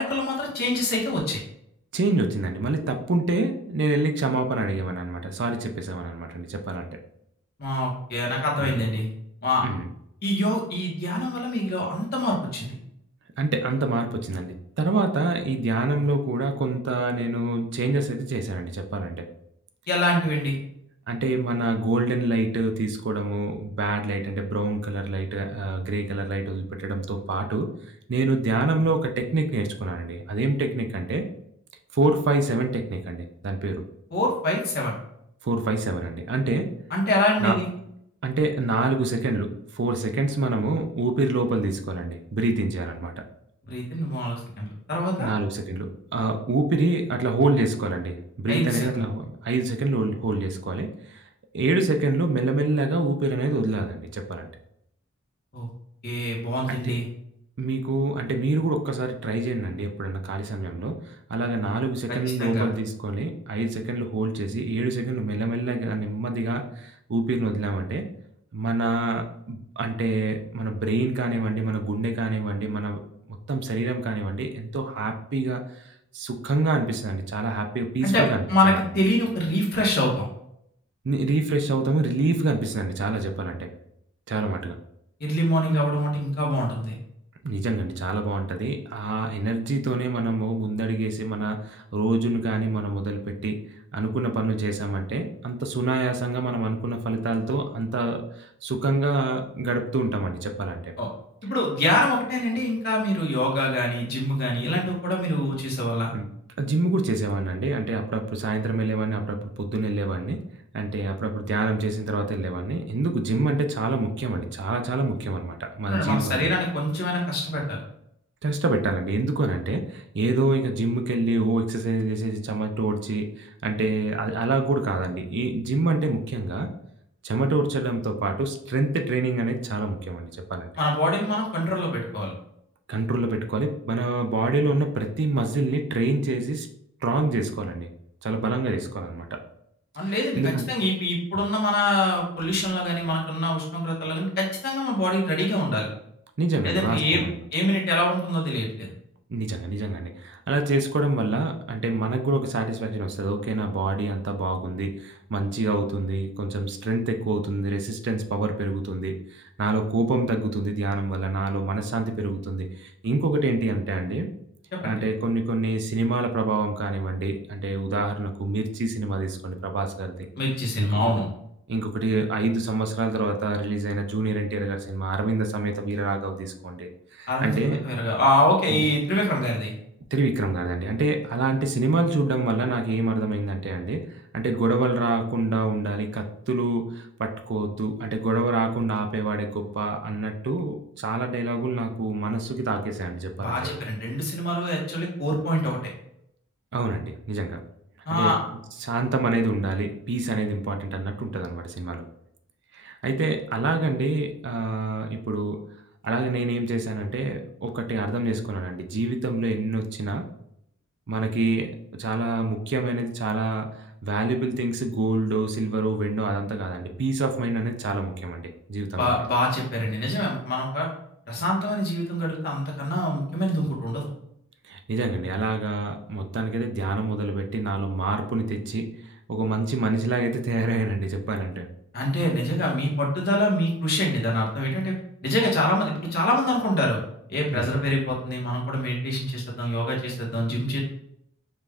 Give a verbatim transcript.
క్యారెక్టర్‌లో మాత్రం చేంజెస్ అయితే వచ్చాయి. చేంజ్ వచ్చిందండి. మళ్ళీ తప్పుంటే నేనెళ్లి క్షమాపణ అడిగేవాడిననమాట. సారీ చెప్పేసేవాడిననమాట అండి చెప్పాలంటే. ఆ! ఓకే. నాకర్థమైందండి. ఆ! హ్మ్. ఈ యో ఈ ధ్యానం వల్ల మీలో అంత మార్పొచ్చింది. అంటే అంత మార్పొచ్చిందండి. తర్వాత ఈ ధ్యానంలో కూడా కొంత నేను చేంజెస్ అయితే చేశానండి చెప్పాలంటే. ఎలాంటివండి? అంటే మన గోల్డెన్ లైట్ తీసుకోవడము, బ్యాడ్ లైట్ అంటే బ్రౌన్ కలర్ లైట్ ఆహ్, గ్రే కలర్ లైట్ వదిలిపెట్టడంతో పాటు, నేను ధ్యానంలో ఒక టెక్నిక్ నేర్చుకున్నానండి. అదేం టెక్నిక్ అంటే ఫోర్ ఫైవ్ సెవెన్ టెక్నిక్ అండి దాని పేరు. నాలుగు, ఐదు, ఏడు ఫోర్ ఫైవ్ సెవెన్ అండి. అంటే అంటే ఎలా అండి నా అది? అంటే నాలుగు సెకండ్లు నాలుగు సెకండ్స్ మనము ఊపిరి లోపల తీసుకోవాలండి. బ్రీత్ ఇన్ చేయాలనమాట. బ్రీత్ ఇన్ నాలుగు సెకండ్లు. తర్వాత నాలుగు సెకండ్లు. ఆహ్, ఊపిరి అట్లా హోల్డ్ జేసుకోవాలండి. బ్రీత్ ఐదు అనేది అట్లా సెకండ్లు. ఐదు సెకండ్లు హోల్డ్ హోల్డ్ జేసుకోవాలి. ఏడు సెకండ్లు మెల్లమెల్లగా ఊపిరనేది వదలాలండి చెప్పాలంటే. ఓకే. అంటే బావుందండి. మీకు అంటే మీరు గూడా ఒక్కసారి ట్రై చేయండండి ఎప్పుడన్నా ఖాళీ సమయంలో. అలాగా నాలుగు సెకండ్లు ఖచ్చితంగా. లోపల తీసుకొని, ఐదు సెకండ్లు హోల్డ్ చేసి, ఏడు సెకండ్లు మెల్లమెల్లగా నెమ్మదిగా ఊపిరిని వదిలామంటే, మన అంటే మన బ్రెయిన్ కానివ్వండి, మన గుండె కానివ్వండి, మన మొత్తం శరీరం కానివ్వండి, ఎంతో హ్యాపీగా, సుఖంగా అనిపిస్తదండి. చాలా హ్యాపీగా, అంటే పీస్‌ఫుల్‌గా మనకి అనిపిస్తదనమాట. తెలియని ఒక రిఫ్రెష్ అవుతాం. ని రిఫ్రెష్ అవుతాము. రిలీఫ్‌గా అనిపిస్తదండి చాలా చెప్పాలంటే. చాలా మటుగా. ఎర్లీ మార్నింగ్ అవ్వడం అంటే ఇంకా బావుంటుంది. నిజంగండి. చాలా బావుంటది. ఆ ఎనర్జీతోనే మనము ముందడుగేసి మన రోజును గాని మనం మొదలుపెట్టి అనుకున్న పనులు చేశామంటే అంత సునాయాసంగా మనం అనుకున్న ఫలితాలతో అంత సుఖంగా గడుపుతూ ఉంటామండి చెప్పాలంటే. ఓహ్! ఇప్పుడు ధ్యానం ఒకటేనండి ఇంకా మీరు యోగా గాని, జిమ్ గాని ఇలాంటివి కూడా మీరు చేసేవాళ్ళా? హ్మ్. జిమ్ కూడా చేసేవాడినండి. అంటే అప్పుడప్పుడు సాయంత్రం ఎళ్ళేవాడిని. అప్పుడప్పుడు పొద్దునెళ్ళేవాడిని. అంటే అప్పుడప్పుడు ధ్యానం చేసిన తర్వాత ఎళ్ళేవాడిని. ఎందుకు జిమ్ అంటే చాలా ముఖ్యమండి. చాలా చాలా ముఖ్యమనమాట మన అవునండి. మన జీవితంలో. శరీరానికి కొంచెమైనా కష్టపెట్టాలి. కష్టపెట్టాలండి. ఎందుకు అనంటే, ఏదో ఇక జిమ్‌కెళ్ళి ఓ ఎక్సర్‌సైజ్ చేసేసి చెమటోడ్చి అంటే అది అలా కూడా కాదండి. ఈ జిమ్ అంటే ముఖ్యంగా చెమటోడ్చడంతో పాటు స్ట్రెంత్ ట్రైనింగ్ అనేది చాలా ముఖ్యమండి చెప్పాలంటే. మన బాడీని మనం కంట్రోల్‌లో పెట్టుకోవాలి. కంట్రోల్‌లో పెట్టుకోవాలి. మన బాడీలో ఉన్న ప్రతి మజిల్‌ని ట్రైన్ చేసి స్ట్రాంగ్ చేసుకోవాలండి. చాలా బలంగా చేసుకోవాలనమాట. ఆ! లేదండి. ఎందుకంటే ఖచ్చితంగా ఇప్ ఇప్పుడున్న మన పొల్యూషన్‌లో గాని, మనకున్న ఉష్ణోగ్రతలో గాని ఖచ్చితంగా మన బాడీ రెడీగా ఉండాలి. నిజంగండి. లేదంటే ఏ వాస్తవం. ఏ మినిట్ ఎలా ఉంటుందో తెలియట్లేదు. నిజంగా. నిజంగా అండి. అలా చేసుకోవడం వల్ల అంటే మనకు గూడా ఒక సాటిస్ఫాక్షన్ ఒస్తది. ఓకే. నా బాడీ అంతా బాగుంది. మంచిగా అవుతుంది. కొంచెం స్ట్రెంత్ ఎక్కువవుతుంది. రెసిస్టెన్స్ పవర్ పెరుగుతుంది. నాలో కోపం తగ్గుతుంది ధ్యానం వల్ల. నాలో మనశ్శాంతి పెరుగుతుంది. ఇంకొకటేంటి అంటే అండి, చెప్పండి. అంటే కొన్ని కొన్ని సినిమాల ప్రభావం కానివ్వండి, అంటే ఉదాహరణకు 'మిర్చి' సినిమా తీసుకోండి ప్రభాస్ గారిది. 'మిర్చి' సినిమా. అవును. ఇంకొకటి ఐదు సంవత్సరాల తర్వాత రిలీజయిన 'జూనియర్ ఎన్‌టిఆర్' గారి సినిమా 'అరవింద సమేత వీరరాఘవ' తీసుకోండి. అంటే 'అరవింద్ వేరగా' ఆ! ఓకే. ఈ 'త్రివిక్రమ్' గారిది. త్రివిక్రమ్ గారిదండి. అంటే అలాంటి సినిమాలు చూడడం వల్ల నాకేం అర్థమైందంటే అండి, అంటే గొడవలు రాకుండా ఉండాలి, కత్తులు పట్టుకోవద్దు, అంటే గొడవ రాకుండా ఆపేవాడే గొప్ప అన్నట్టు చాలా డైలాగులు నాకు మనస్సుకి తాకేసాయండి బా చెప్పాలంటే. చెప్పారండి. రెండు సినిమాలు యాక్చువల్లీ కోర్ పాయింట్ ఒకటే. అవునండి. నిజంగా. అంటే ఆ! శాంతం అనేది ఉండాలి, పీస్ అనేది ఇంపార్టెంట్ అన్నట్టు ఉంటదనమాట సినిమాలో. అయితే అలాగండి ఆహ్, ఇప్పుడు అలాగే నేనేం చేశానంటే ఒకటి అర్థం చేసుకున్నానండి. జీవితంలో ఎన్నొచ్చినా మనకి చాలా ముఖ్యమైనది చాలా వాల్యుబుల్ థింగ్స్ గోల్డో, సిల్వరో, వెండో అదంతా కాదండి. పీస్ ఆఫ్ మైండ్ అనేది చాలా ముఖ్యమండి బా జీవితంలో. బా చెప్పారండి. నిజమే. మనం ఒక ప్రశాంతమైన జీవితం గడిపితే అంతకన్నా ముఖ్యమైనది ఇంకోటుండదు. నిజంగండి. అలాగా మొత్తానికైతే ధ్యానం మొదలుపెట్టి నాలో మార్పుని తెచ్చి ఒక మంచి మనిషిలాగైతే తయారయ్యానండి చెప్పాలంటే. అంటే నిజంగా మీ పట్టుదల, మీ కృషి అండి. దాని అర్థం ఏంటంటే నిజంగా చాలా మంది ఇప్పుడు చాలా మంది అనుకుంటారు. ఏ హ్మ్. ప్రెషర్ పెరిగిపోతుంది. మనం కూడా మెడిటేషన్ చేసేద్దాం, యోగా చేసేద్దాం, జిమ్ చే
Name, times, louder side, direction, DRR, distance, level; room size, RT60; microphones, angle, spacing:
voice 1, 0.0-1.4 7.6-9.1 9.4-9.6 10.2-12.7 19.9-20.6 34.1-34.9 36.9-37.7 43.6-45.3 48.5-48.8 55.5-55.7 56.0-57.0 62.1-62.7 78.0-80.3 85.2-87.0 101.0-101.1 101.4-106.1 115.9-117.8 130.8-132.3 139.9-140.4 140.7-145.9 146.6-147.3 147.5-148.9 164.8-165.0 170.4-171.3 177.3-179.7 193.4-195.8 198.1-198.4 219.0-220.9 221.3-224.1 231.9-234.9 235.2-237.0 237.3-240.8, left 1 dB, 50° left, -2 dB, 1.3 m, -25 dB
voice 2, 1.9-6.9 8.6-8.8 9.6-9.9 13.4-19.3 21.1-27.7 28.1-31.2 31.9-33.8 35.4-36.7 37.4-37.6 38.2-43.2 45.2-51.2 51.5-54.5 56.7-56.9 57.6-68.0 68.5-73.0 73.3-75.6 76.1-78.8 81.0-83.7 84.3-84.8 85.7-85.8 87.4-93.6 93.9-100.9 106.1-106.3 106.6-110.4 110.7-116.5 118.4-126.7 127.2-130.7 132.9-136.7 137.0-137.9 138.2-139.3 140.0-140.7 146.4-147.4 149.3-164.3 164.8-170.1 170.8-170.9 171.7-177.8 178.7-178.9 180.1-184.0 184.3-193.7 196.7-197.6 198.1-198.3 198.8-202.0 202.7-205.6 206.0-210.3 211.1-211.7 212.0-213.7 214.0-219.3 224.7-228.9 229.3-231.7 237.5-237.7, right 2 dB, 60° right, 6 dB, 0.5 m, -26 dB
5.2 x 2.5 x 3.5 m, 0.72 s
head